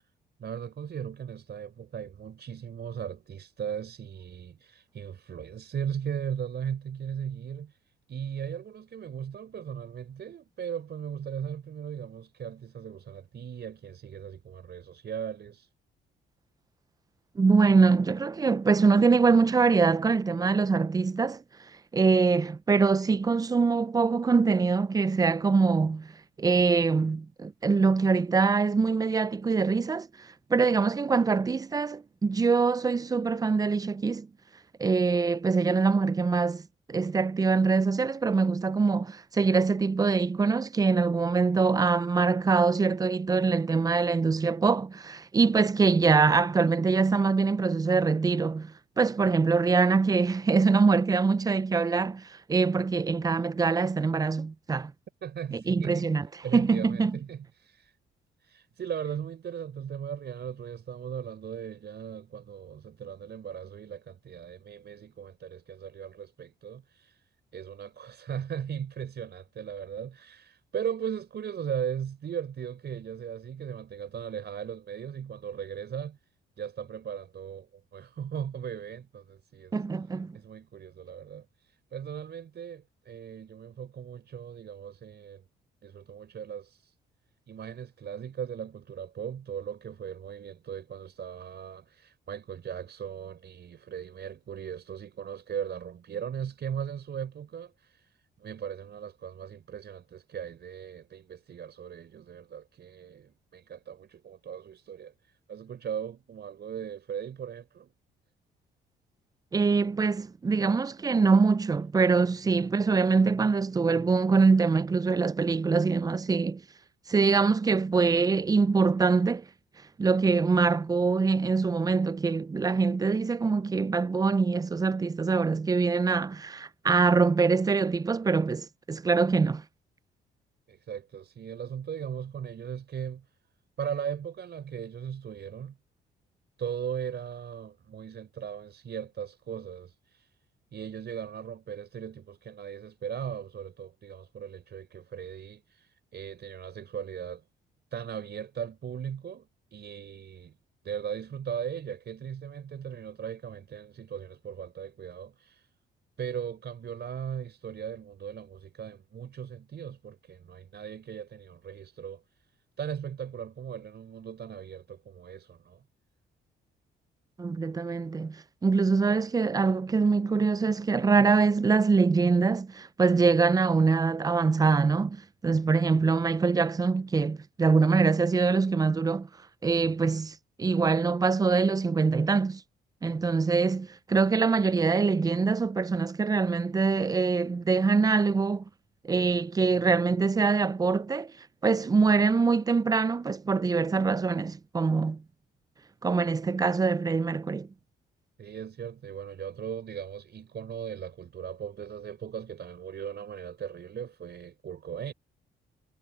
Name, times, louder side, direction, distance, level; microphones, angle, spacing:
voice 1, 0.4-7.8 8.1-15.7 55.2-56.1 56.4-58.0 58.4-67.3 67.5-76.2 76.6-79.8 80.3-85.4 85.8-86.9 87.5-107.9 130.7-133.3 133.8-135.8 136.6-140.3 140.7-147.4 147.9-150.5 150.8-155.7 156.2-162.2 162.8-165.8 198.4-205.1, right 8 dB, 60° right, 6.1 m, -38 dB
voice 2, 17.4-21.4 21.9-26.1 26.4-34.3 34.8-36.6 36.9-54.9 55.7-57.2 79.7-80.3 109.5-116.6 117.1-119.4 120.0-129.6 167.4-179.3 179.6-182.6 183.0-188.6 189.0-191.3 191.6-195.2 196.0-197.7, right 4 dB, 20° right, 0.4 m, -24 dB
cardioid pair, 90°, 20 cm